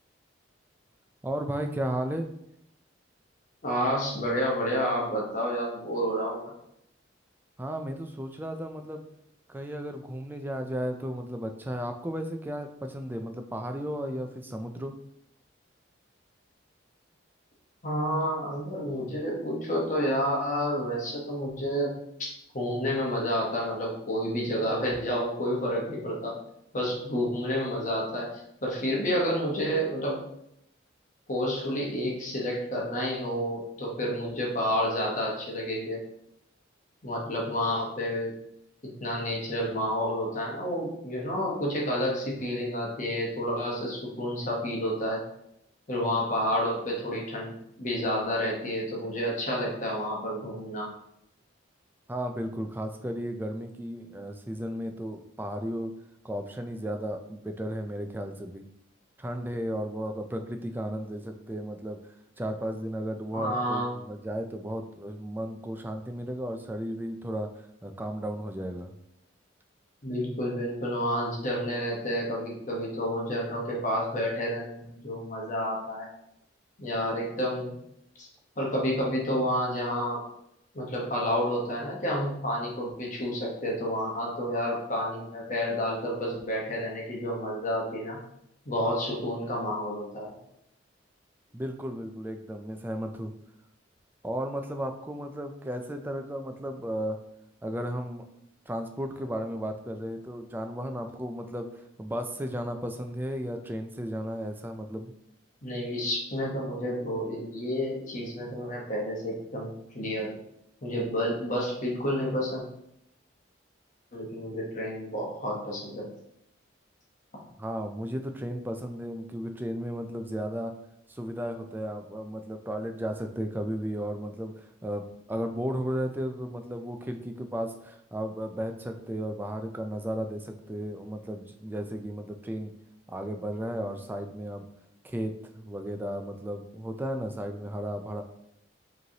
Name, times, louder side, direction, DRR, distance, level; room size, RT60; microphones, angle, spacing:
voice 1, 1.2-2.3 7.6-9.0 9.5-14.9 52.1-55.9 56.2-58.6 59.2-62.0 62.4-67.5 67.8-68.9 91.5-93.3 94.2-97.2 97.6-98.3 98.7-105.1 117.6-120.7 121.1-132.7 133.1-134.7 135.0-138.2, equal, 10° right, 5 dB, 0.3 m, -34 dB
voice 2, 3.6-6.5 17.8-26.3 26.7-30.2 31.3-36.0 37.0-38.4 39.0-45.2 45.9-50.9 63.3-63.9 70.0-76.1 76.8-77.7 78.2-78.3 78.6-80.2 80.7-88.2 88.7-90.3 105.6-109.7 109.9-110.3 110.8-112.6 114.1-116.0, equal, 40° left, -3 dB, 1.0 m, -30 dB
5.0 x 3.2 x 2.8 m, 0.76 s
head